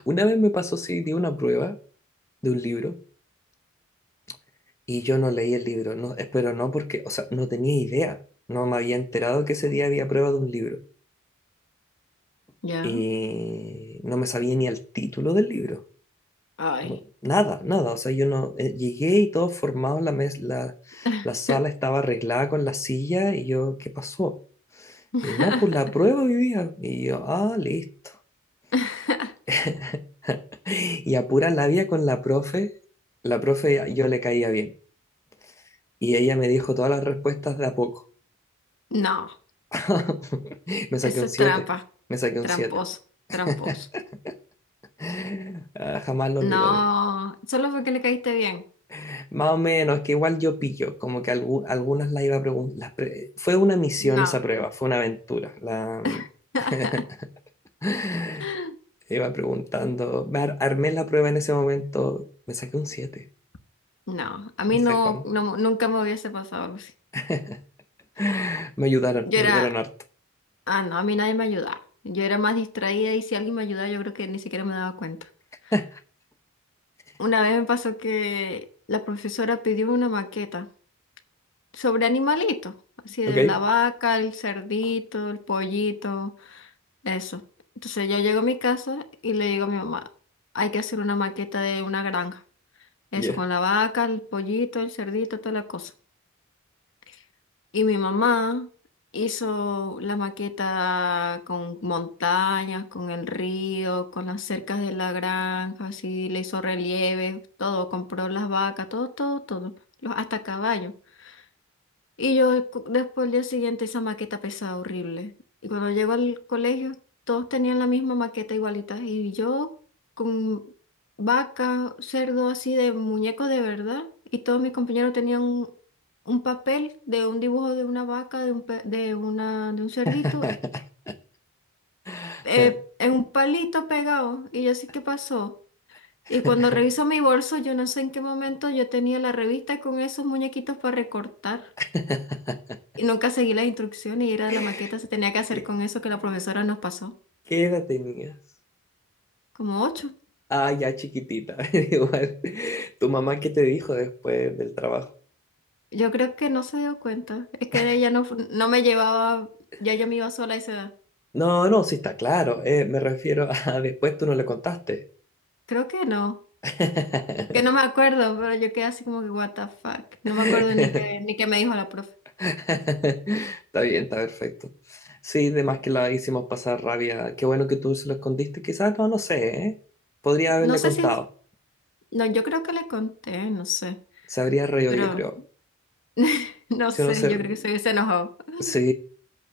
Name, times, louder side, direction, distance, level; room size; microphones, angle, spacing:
voice 1, 0.0-1.8 2.4-3.0 4.9-8.2 8.5-10.8 12.8-15.8 16.8-24.4 24.8-27.9 29.5-32.7 33.2-34.7 36.0-38.0 39.7-41.6 42.1-42.7 43.3-44.3 45.0-46.8 48.9-56.2 56.7-57.0 57.8-58.5 59.1-63.2 64.7-65.3 67.1-67.6 68.2-69.9 75.7-76.0 83.3-83.5 93.2-93.4 130.1-131.1 132.1-132.7 136.3-136.7 141.8-142.8 144.5-144.9 145.5-145.6 147.5-148.3 150.5-155.1 157.7-158.0 161.3-165.0 166.6-167.6 170.3-171.1 172.4-174.5 174.9-179.7 180.2-181.2 184.3-185.3 187.0-187.4 188.6-188.9, left 1 dB, 15° left, 0.7 m, -25 dB
voice 2, 12.6-13.0 16.6-17.0 21.0-21.6 25.1-25.6 28.7-29.3 38.9-39.3 41.0-41.8 42.4-43.0 43.3-43.7 46.4-48.6 54.0-54.3 56.0-56.3 56.5-56.9 58.4-58.8 64.1-66.9 69.3-69.7 70.7-71.8 72.0-75.2 77.2-80.7 81.7-82.7 83.0-86.7 87.0-87.4 87.8-90.0 90.5-92.4 93.1-95.9 97.7-98.7 99.1-109.7 110.0-110.9 111.2-111.4 112.2-115.3 115.6-116.9 117.3-119.7 120.2-120.6 121.2-125.7 126.3-130.4 132.4-135.5 136.3-141.7 143.0-147.1 149.6-150.1 155.9-159.5 159.8-160.9 165.7-166.4 167.5-172.1 180.6-181.1 182.1-184.0 184.9-185.3 186.2-188.8, left 3 dB, 60° left, 1.0 m, -25 dB
8.0 x 5.0 x 7.4 m
head